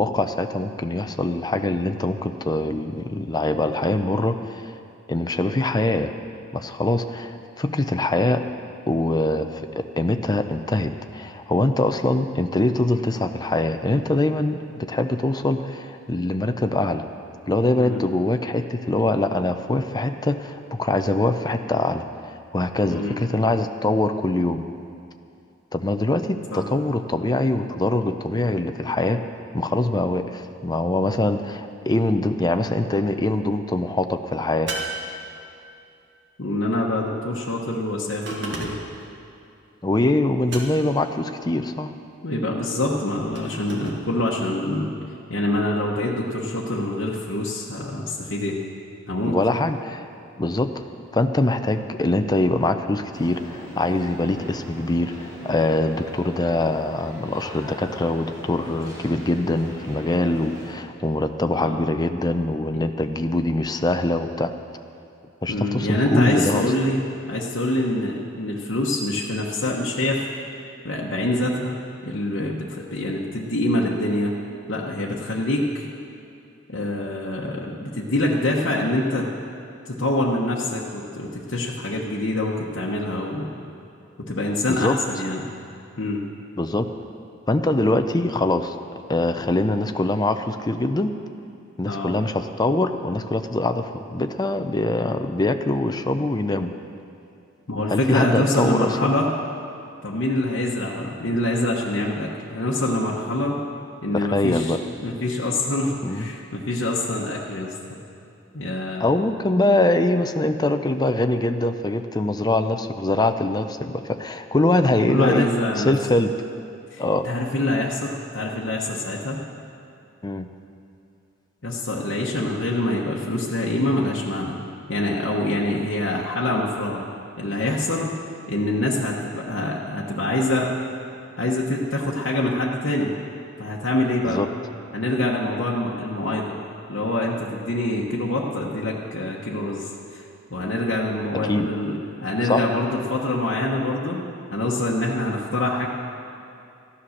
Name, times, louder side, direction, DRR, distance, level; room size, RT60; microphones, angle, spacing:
voice 1, 0.0-4.7 5.1-6.1 6.5-8.4 8.9-17.1 17.5-24.7 25.7-29.2 29.5-34.7 39.8-41.9 49.2-50.0 50.4-50.7 51.1-64.5 65.4-66.6 84.7-85.0 86.6-86.9 87.5-88.7 89.1-91.1 91.8-96.7 97.9-99.1 104.1-104.8 106.0-106.3 109.0-115.5 115.8-116.3 117.0-117.2 120.2-120.5 134.3-134.5 141.5-141.7 142.4-142.6, left 2 dB, 20° left, 8 dB, 0.5 m, -23 dB
sound 1, 34.7-35.8 38.3-39.0 40.5-41.1 43.3-44.0, right 2 dB, 65° right, 1.9 m, -33 dB
voice 2, 36.4-38.8 42.2-44.9 45.3-48.6 49.1-49.3 61.6-61.8 62.7-62.8 65.5-70.2 70.8-71.8 72.0-74.3 74.7-75.8 76.7-79.3 79.9-83.5 84.2-85.5 86.0-86.2 91.8-92.1 97.7-99.3 100.0-103.6 104.0-104.8 105.0-108.0 108.5-109.0 115.1-115.9 116.9-119.4 121.6-124.6 124.9-127.0 127.4-128.1 128.5-130.7 131.4-133.1 133.6-134.4 134.9-136.5 136.9-140.2 140.5-144.2 144.5-145.9, left 1 dB, 65° left, -4 dB, 1.1 m, -25 dB
sound 2, 53.1-60.7, equal, 20° right, 2.7 m, -39 dB
14.0 x 10.0 x 6.5 m, 2.6 s
head